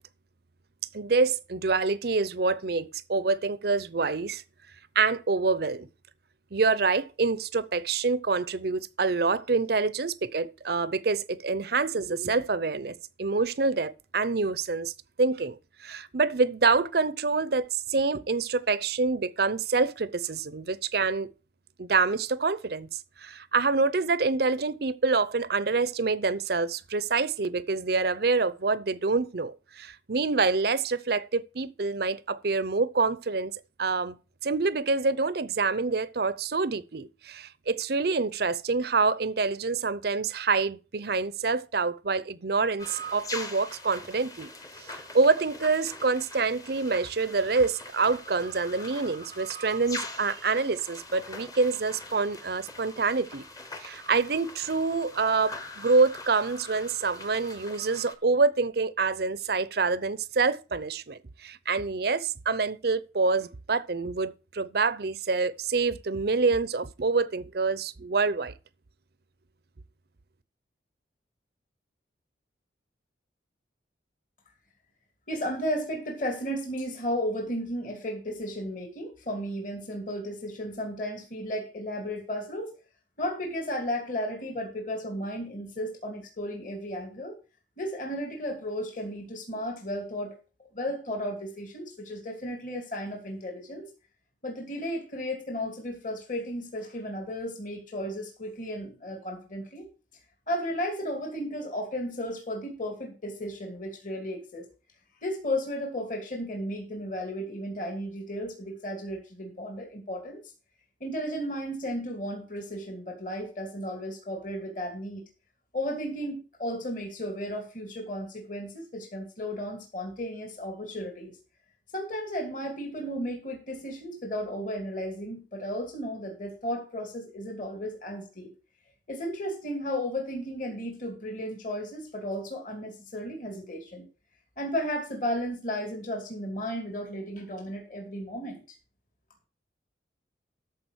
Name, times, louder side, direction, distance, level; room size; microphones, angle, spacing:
voice 1, 0.9-4.4 4.9-5.9 6.5-14.9 15.2-21.3 21.8-33.5 33.8-34.2 34.4-44.5 44.8-53.5 53.8-68.5, right 4 dB, 55° right, 0.6 m, -26 dB
sound 1, 42.8-58.2, left 1 dB, 20° left, 1.0 m, -42 dB
voice 2, 75.3-82.8 83.2-87.4 87.8-90.4 90.7-93.9 94.4-99.9 100.5-104.6 105.2-110.4 111.0-115.2 115.7-121.3 121.9-128.5 129.1-134.1 134.6-138.6, equal, 45° left, 2.6 m, -34 dB
13.5 x 4.8 x 6.2 m
head